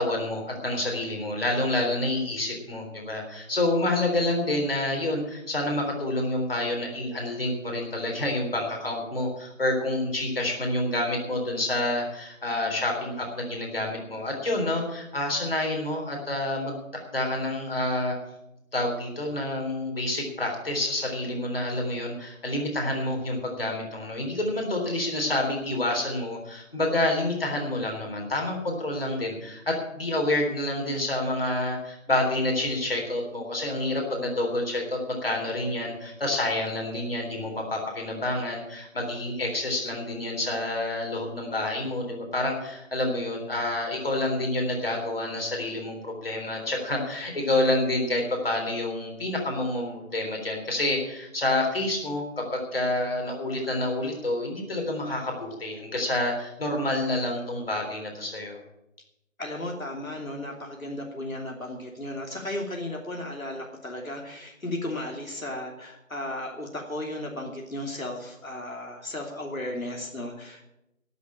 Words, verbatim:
katawan mo at ng sarili mo, lalong-lalo na yung isip mo, 'di ba? So, mahalaga lang din na 'yun, sana makatulong yung payo na i-unlink mo rin talaga yung bank account mo or kung GCash man yung gamit mo dun sa, ah, shopping app na ginagamit mo. At 'yun 'no, ah, sanayin mo at, ah, magtakda ka ng, ah tawag dito, ng basic practice sa sarili mo na alam mo 'yun, ah, limitahan mo yung paggamit ng ano. Hindi ko naman totally sinasabing iwasan mo, kumbaga limitahan mo lang naman, tamang kontrol lang din at be aware na lang din sa mga bagay na chine-checkout mo kasi ang hirap 'pag na-double checkout magkano rin 'yan, ta's sayang lang din 'yan, 'di mo mapapakinabangan, magiging excess lang din 'yan sa loob ng bahay mo, 'di ba? Parang alam mo 'yun, ah, ikaw lang din 'yung naggagawa ng sarili mong problema, 'tsaka ikaw lang din kahit papaano yung pinakamomroblema diyan. Kasi sa case mo kapagka naulit na naulit 'to, hindi talaga makakabuti hangga't sa normal na lang 'tong bagay na 'to sa'yo. Alam mo tama 'no, napakaganda po niyang nabanggit niyo 'no, at saka yung kanina po naalala ko talagang hindi ko maalis sa, ah, utak ko yung nabanggit niyong self, ah, self-awareness 'no.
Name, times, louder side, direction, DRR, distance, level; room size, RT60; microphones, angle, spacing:
voice 1, 0.0-16.7 17.1-18.2 18.7-52.2 52.5-58.6, left 1 dB, 45° left, 1 dB, 3.7 m, -28 dB
voice 2, 59.4-70.7, left 1 dB, 80° left, 0 dB, 3.0 m, -35 dB
12.5 x 8.2 x 8.5 m, 0.88 s
figure-of-eight pair, 170°, 40 cm